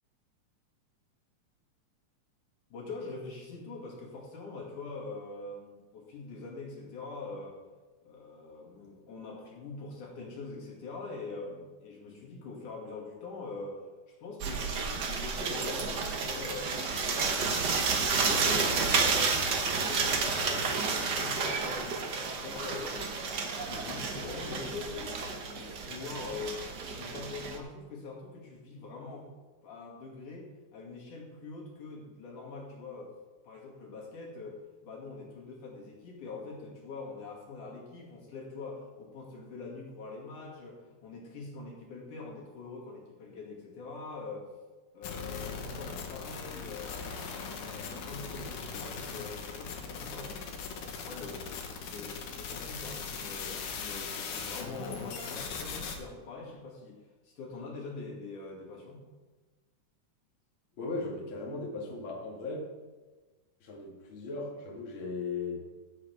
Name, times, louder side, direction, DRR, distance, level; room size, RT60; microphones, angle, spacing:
voice 1, 2.7-7.6 8.1-16.7 17.1-23.0 23.7-25.2 25.5-29.3 29.6-33.1 33.4-44.5 44.9-47.0 47.3-50.5 51.0-51.5 51.8-59.0, left 3 dB, 75° left, -3 dB, 3.8 m, -43 dB
sound 1, 14.4-27.6, right 4 dB, 85° right, 0.9 m, -31 dB
sound 2, 45.0-56.0, left 5 dB, 90° left, 2.9 m, -40 dB
voice 2, 60.8-62.7 63.6-65.6, left 3 dB, 45° left, -2 dB, 2.4 m, -37 dB
16.0 x 8.0 x 3.5 m, 1.3 s
omnidirectional pair, 3.7 m